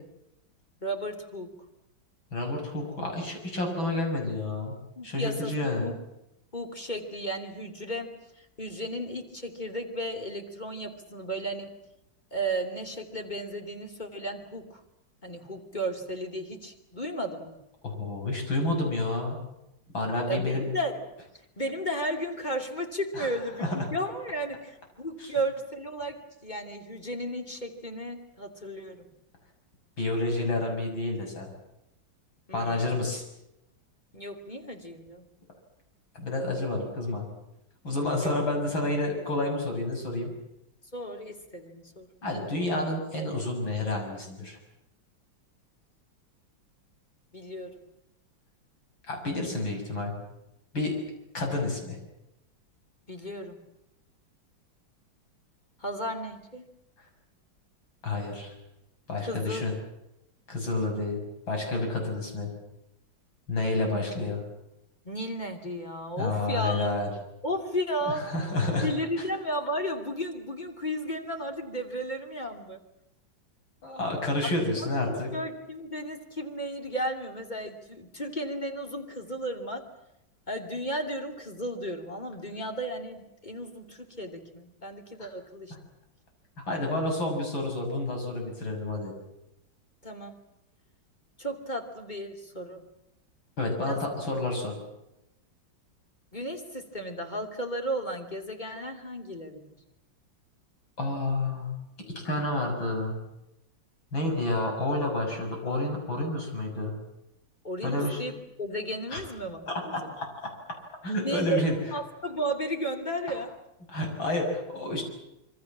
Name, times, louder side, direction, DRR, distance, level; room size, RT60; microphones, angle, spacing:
voice 1, 0.8-1.5 5.0-5.9 6.5-8.1 8.6-11.7 12.3-14.8 15.2-17.6 20.3-21.1 21.6-29.1 32.5-33.0 34.1-35.3 38.2-38.4 40.9-42.1 47.3-47.8 53.1-53.6 55.8-56.6 59.2-59.7 65.0-66.9 67.4-68.3 68.8-72.8 74.4-74.5 74.8-79.9 80.5-85.7 90.0-90.4 91.4-92.8 93.8-94.0 96.3-99.6 107.6-110.1 111.2-113.5, right 1 dB, 20° left, 4 dB, 3.1 m, -34 dB
voice 2, 2.3-4.8 5.0-5.9 17.8-19.4 19.9-20.7 23.1-23.3 23.6-23.9 25.2-25.3 30.0-31.5 32.5-33.2 36.2-37.3 37.8-40.3 42.2-44.6 49.1-50.1 50.7-50.9 51.3-52.0 58.0-58.5 59.1-59.7 60.5-61.2 61.5-62.5 63.5-64.4 66.2-67.1 68.1-68.9 73.8-75.3 85.7-85.8 86.7-89.1 93.6-94.7 101.0-101.7 102.2-103.2 104.1-106.9 107.8-108.2 109.1-109.2 109.7-110.3 111.0-111.8 113.9-115.0, left 2 dB, 75° left, 2 dB, 7.5 m, -29 dB
26.5 x 24.5 x 7.5 m, 0.87 s
omnidirectional pair, 2.1 m